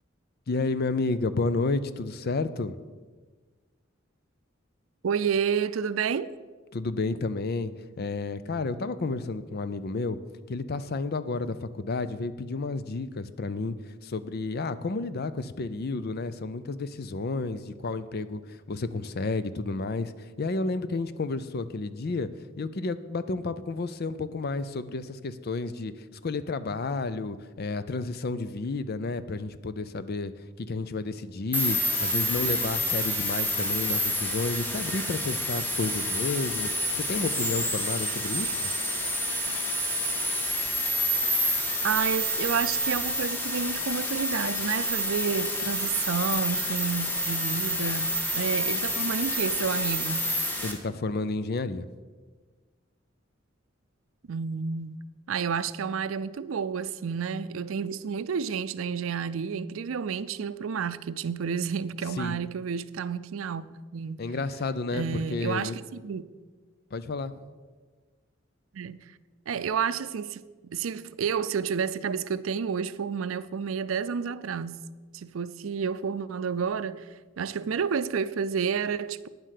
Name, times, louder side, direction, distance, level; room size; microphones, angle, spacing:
voice 1, 0.5-2.7 6.7-10.2 10.5-13.7 14.0-18.4 18.7-22.3 22.6-30.3 30.6-36.7 37.0-38.7 50.6-51.9 62.1-62.4 64.2-65.8 66.9-67.3, left 3 dB, 50° left, 0.5 m, -31 dB
voice 2, 5.0-6.3 41.8-50.3 54.3-55.0 55.3-64.2 64.9-66.2 68.7-69.0 69.5-74.8 75.1-77.1 77.4-79.3, right 6 dB, 90° right, 0.4 m, -30 dB
sound 1, 31.5-50.7, equal, 10° left, 1.5 m, -28 dB
9.7 x 7.6 x 6.6 m
head